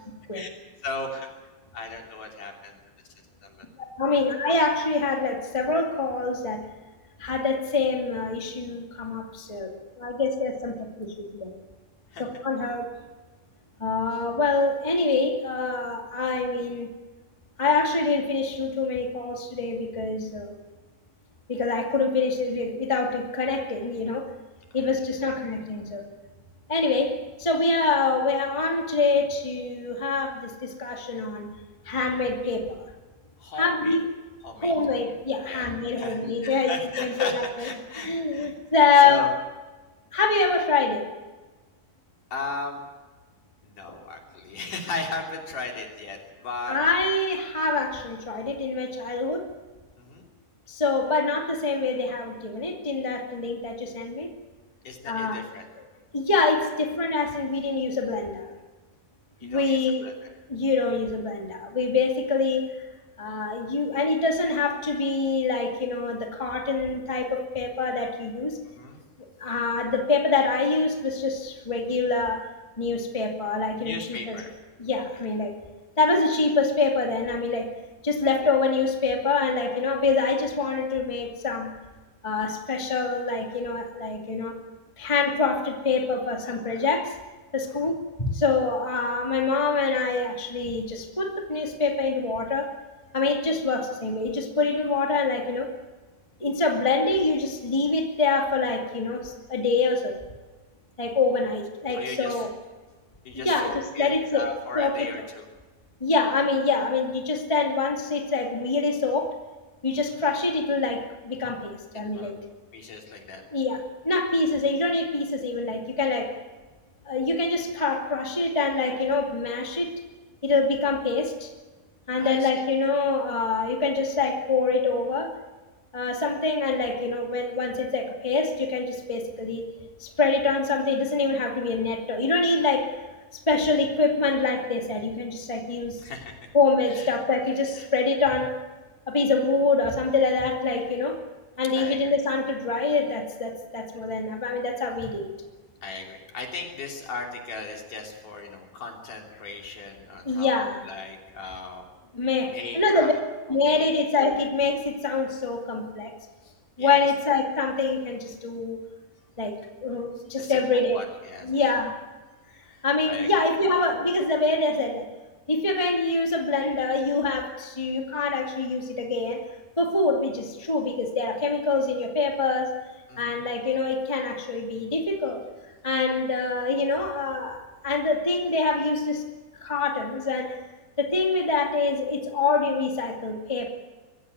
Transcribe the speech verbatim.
So I don't know what happened to the system, but I mean, I actually had like several calls that had that same uh, issue come up, so I guess there's some tech issues there. So can't help. Uh, well, anyway, uh, I mean, I actually didn't finish too, too many calls today because uh, because I couldn't finish it with, without it connecting. You know, it was just not connecting. So anyway, so we are we are on today to have this discussion on handmade paper. homemade, Um, homemade. Homemade, yeah, handmade, Yeah. homemade. Yeah, you can say that way. So, So, have you ever tried it? um, no, actually, I haven't tried it yet, but I have actually tried it in my childhood. mhm. So, but not the same way they have given it in that link that you sent me. Is that is Uh, different? yeah, it's different as in we didn't use a blender. You don't use a blender. We, you don't use a blender. We basically, uh, you, and it doesn't have to be like, you know, the carton type of paper that you use. Hmm. Uh, the paper that I used was just regular newspaper, like you know, cheapest. Newspaper. Yeah, I mean, like that was the cheapest paper then. I mean, like just leftover newspaper, and like you know, because I just wanted to make some uh, special, like you know, like you know, handcrafted paper for some projects for school. So uh, my mom and I actually just put the newspaper into water. I mean, it just works the same way. You just put it in water and like you know, instead of blending, you just leave it there for like you know s- a day or so, like overnight. So Like you just so, you just yeah, soak just let it it uh, sit, for a soak day or it. two. Yeah, I mean, yeah, I mean, you just then once it's like really soaked, you just crush it. It will like become paste. I mean, Into like pieces like that. yeah, not pieces. You don't need pieces even. Like you can like uh, you can just cru- crush it and like you know mash it. It'll become paste, and I then like see. you know uh, you can just like pour it over uh, something and like you know when once it's like a paste, you can just basically spread it on something. It doesn't even have to be a net. Or, you don't need like special equipment like they said. You can just like use homemade stuff. Like you just spread it on a piece of wood or something like that. Like you know and I leave it in the agree. sun to dry it. That's that's that's more than enough. I mean, that's how we do it. I agree. I think this article is just for you know content creation on how to Yeah, like uh, may you make know the way uh, it made it, homemade. it's like it makes it sound so complex. When Yes, it's like something you can just do like uh, it's a just every simple one. day. Yes, Yeah, I I mean, yeah, if agree. you have a, because the way they said, if you're going to use a blender, you have to, you can't actually use it again for food, which is true because there are chemicals in your papers, and like you know, it can actually be difficult. And uh, you know, uh, and the thing they have used is cartons, and the thing with that is it's already recycled paper.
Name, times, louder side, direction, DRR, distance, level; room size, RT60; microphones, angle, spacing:
voice 1, 0.8-1.3 1.7-2.8 3.4-3.7 12.1-12.3 24.7-24.9 25.2-25.3 25.8-25.9 33.4-34.0 34.4-35.0 35.5-35.7 36.0-38.5 39.0-39.3 42.3-42.9 43.6-46.8 50.0-50.3 54.8-55.7 59.4-60.4 68.7-69.0 73.8-74.5 75.1-75.2 86.4-86.9 87.6-87.9 101.9-102.5 103.2-105.5 110.1-110.2 112.1-112.4 112.7-113.4 122.2-122.6 136.0-136.5 136.9-137.1 137.7-137.9 141.8-142.2 145.8-150.5 150.8-151.9 152.5-153.1 153.6-153.9 156.4-157.0 160.4-161.5 162.6-163.3 173.1-173.4, left 3 dB, 60° left, 1 dB, 4.6 m, -37 dB
voice 2, 4.0-6.6 7.2-11.5 12.2-12.9 13.8-16.9 17.6-20.5 21.5-24.3 24.7-26.0 26.7-31.5 31.8-32.8 33.6-34.0 34.6-36.7 37.0-37.7 38.0-39.3 40.1-41.1 43.9-44.0 46.7-49.5 50.7-54.3 55.1-55.4 56.1-58.5 59.4-60.1 60.5-62.8 63.2-68.6 69.4-72.5 72.8-74.4 74.8-75.5 76.0-77.7 78.0-81.7 82.2-84.6 85.0-87.1 87.5-92.7 93.1-95.7 96.4-100.2 101.0-102.5 103.4-103.7 104.0-104.4 104.7-105.1 106.0-109.3 109.8-112.4 113.5-116.3 117.0-120.0 120.4-121.5 122.1-125.4 125.9-129.7 130.0-133.0 133.3-136.0 136.5-138.6 139.1-141.2 141.6-145.3 150.2-150.8 152.1-153.1 153.5-156.1 156.8-158.8 159.4-161.0 161.4-162.0 162.8-165.0 165.5-169.4 169.8-172.7 173.2-175.4 175.8-179.2 179.6-180.6 181.0-183.7, left 3 dB, 15° left, 2 dB, 1.4 m, -25 dB
24.0 x 15.5 x 9.4 m, 1.2 s
omnidirectional pair, 4.3 m